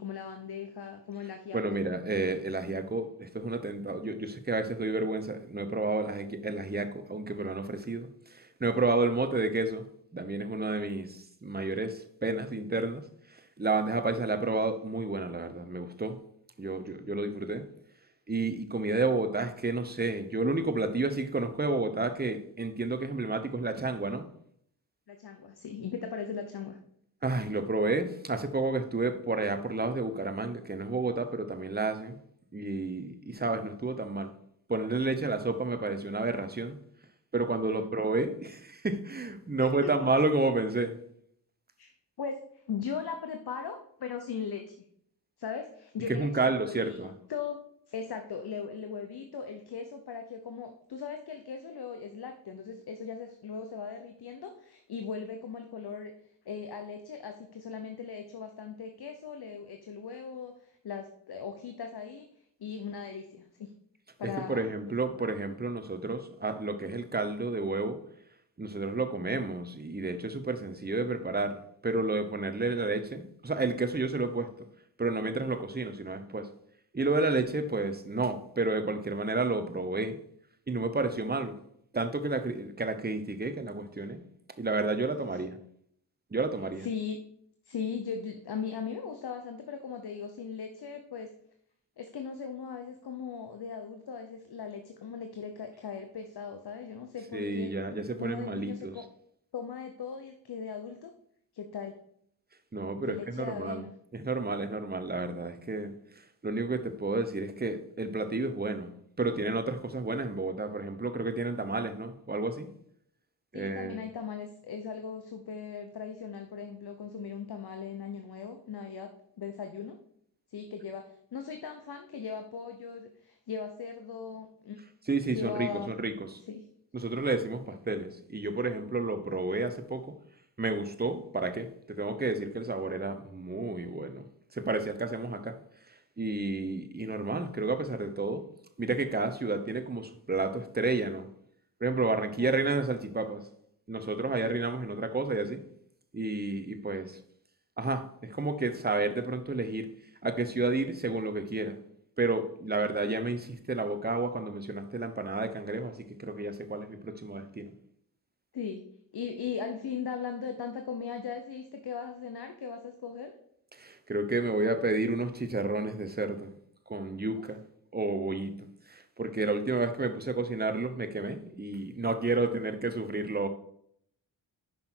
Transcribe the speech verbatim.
como la bandeja, como el Bueno, ajiaco. mira, eh, el ajiaco, esto es un atentado. Yo, yo sé que a veces doy vergüenza, no he probado el, aji- el ajiaco, aunque me lo han ofrecido. No he probado el mote de queso, también es una de mis mayores penas internas. La bandeja paisa la he probado muy buena, la verdad, me gustó, yo, yo, yo lo disfruté. Y, y comida de Bogotá es que no sé, yo el único platillo así que conozco de Bogotá que entiendo que es emblemático es la changua, ¿no? La changua, sí. ¿Y qué te parece la changua? Ay, lo probé hace poco que estuve por allá por lados de Bucaramanga, que no es Bogotá, pero también la hacen. Y, y sabes, no estuvo tan mal. Ponerle leche a la sopa me pareció una aberración, pero cuando lo probé, no fue tan malo como pensé. Pues yo la preparo, pero sin leche, ¿sabes? Es Yo que es le un echo el caldo, ¿cierto? huevito, exacto, le- el huevito, el queso, para que como, tú sabes que el queso luego es lácteo, entonces eso ya se, luego se va derritiendo y vuelve como el color eh, a leche, así que solamente le echo bastante queso, le echo el huevo, las eh, hojitas ahí y una delicia, sí, Es que, por para... ejemplo, por ejemplo, nosotros, ah, lo que es el caldo de huevo, nosotros lo comemos y de hecho es súper sencillo de preparar, pero lo de ponerle la leche, o sea, el queso yo se lo he puesto, pero no mientras lo cocino, sino después. Y lo de la leche, pues no, pero de cualquier manera lo probé y no me pareció malo, tanto que la, cri- que la critiqué, que la cuestioné, y la verdad yo la tomaría, yo la tomaría. Sí, sí, yo, yo- a mí, a mí me gusta bastante, pero como te digo, sin leche, pues es que no sé, uno a veces como de adulto, a veces la leche como le quiere ca- caer pesado, ¿sabes? Yo no sé por Sí, qué ya, ya se uno ponen de niño se co- malitos. toma de todo y que de adulto, ¿qué tal? No, pero es que es Leche de normal, avena. es normal, es normal. La verdad es que lo único que te puedo decir es que el platillo es bueno, pero tienen otras cosas buenas en Bogotá. Por ejemplo, creo que tienen tamales, ¿no? O algo así. Sí, también Eh, hay tamales, es algo súper tradicional, por ejemplo, consumir un tamal en Año Nuevo, Navidad, desayuno, sí, que lleva, no soy tan fan, que lleva pollo, lleva cerdo, mm, sí, sí, son ricos, lleva, son ricos. sí, Nosotros le decimos pasteles y yo, por ejemplo, lo probé hace poco. Me gustó, ¿para qué? Te tengo que decir que el sabor era muy bueno. Se parecía al que hacemos acá. Y, y normal, creo que a pesar de todo, mira que cada ciudad tiene como su plato estrella, ¿no? Por ejemplo, Barranquilla reina de salchipapas. Nosotros allá reinamos en otra cosa y así. Y, y pues, ajá, es como que saber de pronto elegir a qué ciudad ir según lo que quiera. Pero la verdad ya me hiciste la boca agua cuando mencionaste la empanada de cangrejo, así que creo que ya sé cuál es mi próximo destino. sí. Y, y al fin, hablando de tanta comida, ¿ya decidiste qué vas a cenar, qué vas a escoger? Creo que me voy a pedir unos chicharrones de cerdo con yuca Uf, o bollito, porque la última vez que me puse a cocinarlos me quemé y no quiero tener que sufrirlo.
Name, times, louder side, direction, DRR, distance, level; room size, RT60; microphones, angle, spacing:
voice 1, 0.0-1.8 16.6-16.7 25.1-26.8 37.6-37.9 39.6-40.1 41.8-41.9 42.2-44.9 45.4-47.6 47.9-56.1 56.4-62.3 62.6-63.7 64.2-64.7 65.1-65.2 85.3-85.4 86.8-87.2 87.7-91.3 92.0-97.7 98.2-99.1 99.5-101.1 101.5-102.0 103.1-103.9 113.5-120.0 120.5-124.8 125.3-125.9 126.5-126.6 142.4-142.6 158.5-158.8 159.1-163.4 167.3-167.4, left 6 dB, 55° left, 6 dB, 0.8 m, -38 dB
voice 2, 1.5-9.8 10.1-13.0 13.3-16.2 16.6-17.7 18.3-24.3 27.2-32.2 32.5-34.3 34.7-36.8 37.3-41.0 46.1-47.1 64.2-68.0 68.6-74.5 75.0-76.5 76.9-80.2 80.7-81.6 81.9-84.2 84.6-85.6 86.3-86.9 97.3-98.9 102.7-103.8 104.1-105.9 106.4-112.7 113.5-114.0 125.1-126.3 126.9-130.2 130.6-134.2 134.5-135.6 136.2-138.4 138.8-141.3 141.8-143.4 143.9-145.6 146.1-147.2 147.8-149.9 150.2-151.8 152.2-157.7 163.8-166.5 166.9-167.6 167.9-168.6 168.9-173.5, right 3 dB, 20° right, 8 dB, 0.9 m, -31 dB
6.1 x 5.2 x 4.4 m, 0.67 s
cardioid pair, 45°, 45 cm